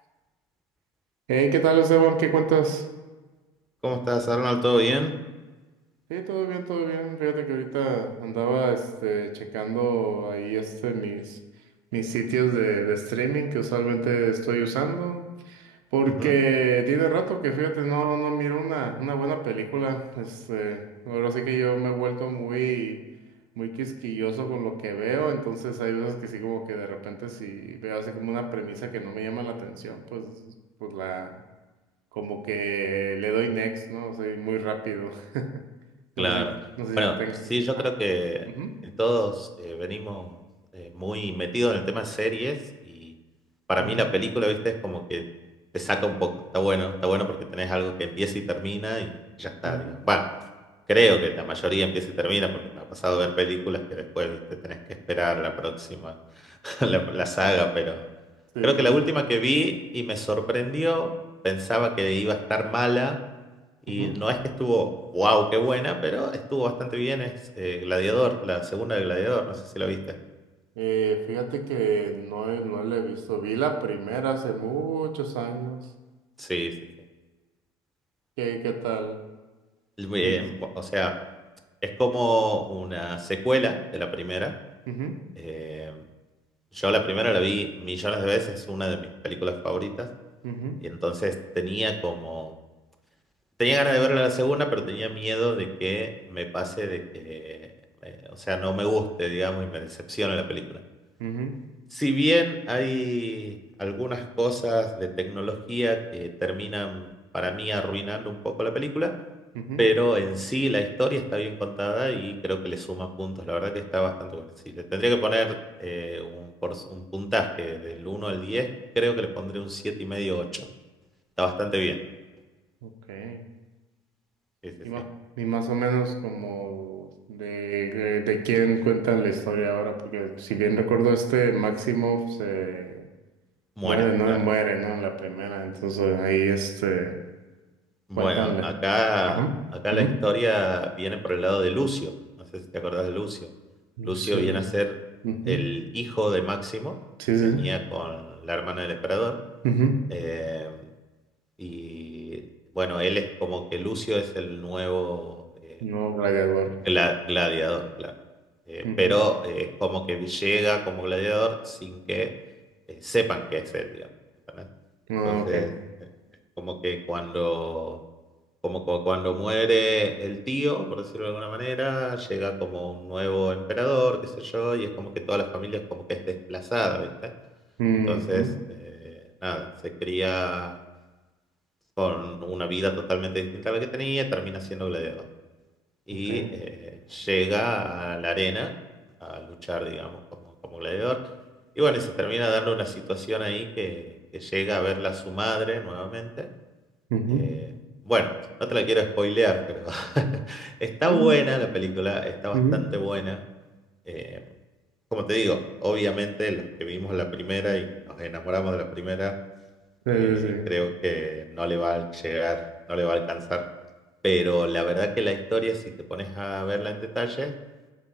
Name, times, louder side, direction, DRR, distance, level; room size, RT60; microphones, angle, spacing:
voice 1, 1.3-2.8 6.1-11.4 11.9-15.6 15.9-23.0 23.6-30.5 30.8-31.3 32.1-35.5 36.2-36.5 36.8-37.4 38.6-38.7 43.8-44.0 49.6-49.9 58.5-59.1 63.9-64.2 70.8-75.8 78.4-79.2 80.2-80.4 84.9-85.2 90.4-90.8 101.2-101.6 109.6-109.8 122.8-123.4 124.8-125.1 125.4-133.0 133.8-137.2 138.2-138.6 139.3-139.5 139.9-140.1 144.0-144.6 145.2-145.7 147.2-147.7 149.6-150.0 155.8-156.7 158.8-159.1 165.1-165.7 177.8-178.5 186.3-186.5 197.1-197.5 201.0-201.4 202.5-202.8 210.1-210.7, right 6 dB, 65° right, 6 dB, 0.4 m, -26 dB
voice 2, 3.8-5.1 16.2-16.3 36.2-36.5 36.9-37.2 37.5-38.5 38.8-40.4 40.7-42.6 42.8-43.1 43.7-45.2 45.7-49.1 49.4-50.2 50.9-54.8 55.1-58.0 58.6-61.1 61.4-63.2 63.9-70.0 76.4-76.7 80.0-81.1 81.8-84.5 85.4-86.0 86.7-90.1 90.8-92.5 93.6-97.7 98.0-100.8 101.9-107.1 107.3-109.1 109.8-118.7 119.0-120.7 121.4-122.0 124.6-124.7 133.8-134.0 134.3-134.4 138.1-139.4 139.8-142.1 142.7-143.4 144.0-145.0 145.5-146.9 147.4-149.4 150.1-150.8 151.6-152.4 152.7-155.8 156.9-158.1 158.7-162.3 162.9-164.1 164.5-164.7 165.2-165.7 166.6-168.0 168.6-177.3 178.1-178.4 178.8-179.7 180.0-180.7 182.0-185.2 186.1-188.7 189.2-190.2 190.4-191.2 191.8-196.5 197.3-197.7 198.0-198.3 198.6-203.4 204.1-204.4 205.1-209.3 210.1-212.6 212.9-213.7 214.2-215.8 216.1-217.5, right 1 dB, ahead, 5 dB, 0.4 m, -27 dB
4.4 x 2.5 x 2.9 m, 1.2 s
figure-of-eight pair, 60°, 13 cm